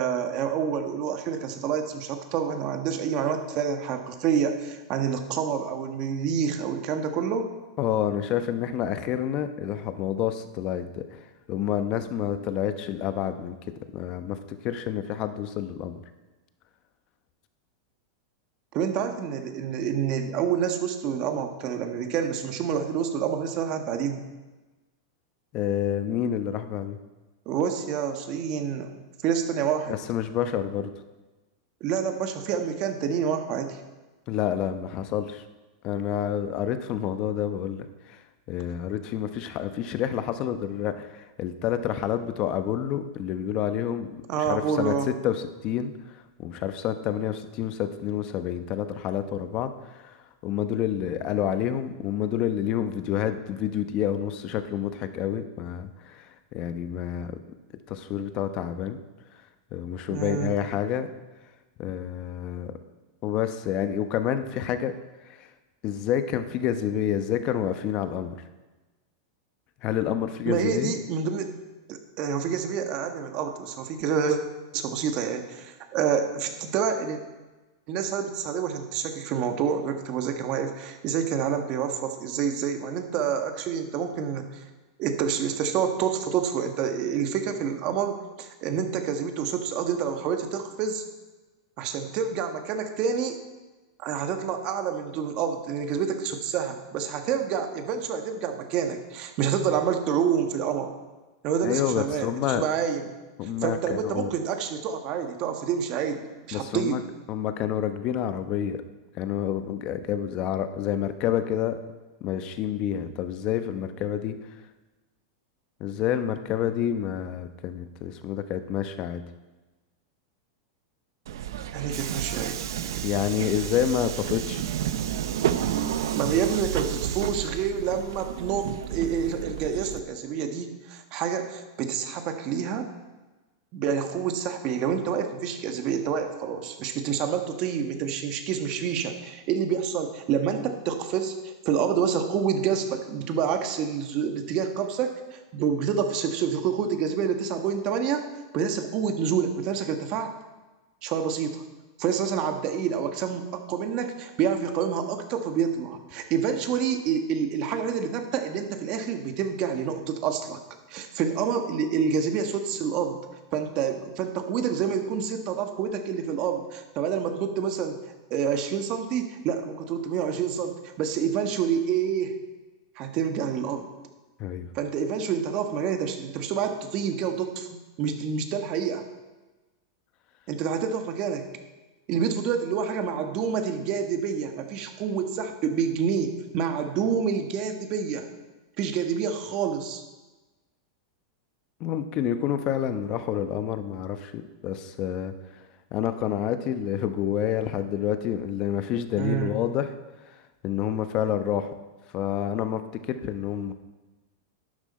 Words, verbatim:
اول واخيرا كان ساتلايتس مش اكتر، واحنا ما عندناش اي معلومات فعلا حقيقيه عن القمر او المريخ او الكلام ده كله. اه انا شايف ان احنا اخرنا الح- موضوع الستلايت ده، لما الناس ما طلعتش الابعد من كده، ما ما افتكرش ان في حد وصل للقمر. طب انت عارف ان ان ان اول ناس وصلوا للقمر كانوا الامريكان، بس مش هم الوحيدين اللي وصلوا للقمر، لسه واحد بعديهم. آه مين اللي راح بعمل؟ روسيا، الصين، في ناس تانية بس راحت. مش بشر برضو. لا لا باشا، في امريكان تانيين راحوا عادي. لا لا ما حصلش. انا قريت في الموضوع ده بقول لك، آه، قريت فيه مفيش ح- مفيش رحلة حصلت غير الثلاث رحلات بتوع أبولو اللي بيقولوا عليهم، مش اه عارف بقول سنة اه. ستة وستين ومش عارف سنة تمانية وستين وسنة اتنين وسبعين، ثلاث رحلات ورا بعض. هما دول اللي قالوا عليهم، وهم دول اللي ليهم فيديوهات، فيديو دقيقة ونص شكله مضحك قوي، ما يعني ما التصوير بتاعه تعبان، آه، مش مبين أي مم. حاجة. آه، وبس يعني. وكمان في حاجة، ازاي كان في جاذبية؟ ازاي كانوا واقفين على القمر؟ هل القمر فيه ما هي جاذبية؟ دي من ضمن. آه، هو في جاذبيه اقل من الارض، بس هو في جاذبيه بس بسيطه يعني. آه، في التبع الناس ساعات بتستخدمه عشان تشكك في الموضوع، يكتب ازاي كان واقف، ازاي كان العالم بيرفرف، ازاي ازاي مع ان انت اكشلي انت ممكن، انت مش مش تشتغل تطفو تطفو انت. الفكره في القمر ان انت جاذبيته وسط الارض، انت لو حاولت تقفز عشان ترجع مكانك تاني هتطلع اعلى من دون الارض، لان جاذبيتك مش هتساها، بس هترجع ايفنشولي، هترجع مكانك، مش هتفضل عمال تعوم في القمر. هو ده الناس ايوه مش بس فاهماه، انت مش هتبقى هما عايم. هما فانت انت كانوا ممكن اكشلي تقف عادي، تقف وتمشي عادي، مش بس هتطير. هما هما كانوا راكبين عربية، كانوا جا- جابوا زي, عر... زي مركبة كده ماشيين بيها. طب ازاي في المركبة دي، ازاي المركبة دي ما كانت اسمه ده كانت ماشية عادي؟ يعني كانت ماشيه عادي. يعني ازاي ما طفتش؟ ما هي يا ابني انت ما بتطفوش غير لما تنط. الجائزه الجاذبيه دي حاجه بتسحبك ليها، يعني قوه سحب. لو انت واقف مفيش جاذبيه، انت واقف خلاص، مش بت- مش عمال تطير، انت مش مش كيس، مش ريشه. ايه اللي بيحصل لما انت بتقفز في الارض؟ مثلا قوه جذبك بتبقى عكس ال- الاتجاه قفزك، بتضرب في في- في قوه الجاذبيه اللي تسعة فاصلة ثمانية، بتحسب قوه نزولك، بتلاقي نفسك ارتفعت شويه بسيطه. فلسه مثلا عدائين او اجسام اقوى منك بيعرف يقاومها اكتر فبيطلع. ايفنشولي الحاجه الوحيده اللي ثابته ان انت في الاخر بترجع لنقطه اصلك. في القمر ال- الجاذبيه سدس الارض، فانت فانت قوتك زي ما يكون ست اضعاف قوتك اللي في الارض. فبدل ما تنط مثلا آه، عشرين سم، لا ممكن تنط مية وعشرين سم، بس ايفنشولي ايه، هترجع للارض. ايوه. فانت ايفنشولي انت هتقف مكانك، انت مش انت مش هتبقى قاعد تطير كده وتطفو، مش مش ده الحقيقه. انت هتقف مكانك. اللي بيطفو دلوقتي اللي هو حاجه معدومه الجاذبيه، مفيش قوه سحب بجنيه، معدوم الجاذبيه، مفيش جاذبيه خالص. ممكن يكونوا فعلا راحوا للقمر، ما اعرفش، بس آه، انا قناعاتي اللي جوايا لحد دلوقتي اللي مفيش دليل واضح امم ان هم فعلا راحوا، فانا ما افتكرش ان هم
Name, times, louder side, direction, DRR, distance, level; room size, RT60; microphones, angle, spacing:
voice 1, 0.0-7.5 18.7-24.2 27.4-28.9 29.2-29.9 31.8-33.8 44.3-45.1 60.1-60.5 70.4-71.5 71.9-74.4 74.7-77.2 77.9-84.5 85.0-91.0 91.8-93.4 94.0-100.9 101.4-103.1 103.6-107.0 121.7-123.0 126.1-132.9 133.7-148.3 148.5-150.3 151.0-151.6 152.0-160.6 160.9-163.2 163.5-168.0 168.3-172.3 173.0-173.9 174.7-179.0 180.5-181.5 182.1-188.3 188.8-190.0 199.2-199.5, right 7 dB, 45° right, 6 dB, 1.5 m, -28 dB
voice 2, 7.8-13.6 13.9-16.0 25.5-27.0 29.9-30.9 34.3-35.4 35.8-38.2 38.5-45.0 45.2-50.2 50.4-57.3 57.9-59.0 59.7-61.1 61.8-62.7 63.2-64.9 65.2-65.5 65.8-68.4 69.8-70.9 101.6-102.6 103.4-104.3 106.5-107.0 107.3-108.8 109.1-111.8 112.2-114.4 115.8-119.2 123.0-124.7 174.4-174.7 191.8-195.6 195.9-199.9 200.3-201.7 202.1-203.7, left 10 dB, 45° left, 9 dB, 1.0 m, -28 dB
Subway metro underground, 121.3-130.0, right 10 dB, 80° right, 0.6 m, -31 dB
12.0 x 9.8 x 4.3 m, 1.2 s
hypercardioid pair, 125°, 2 cm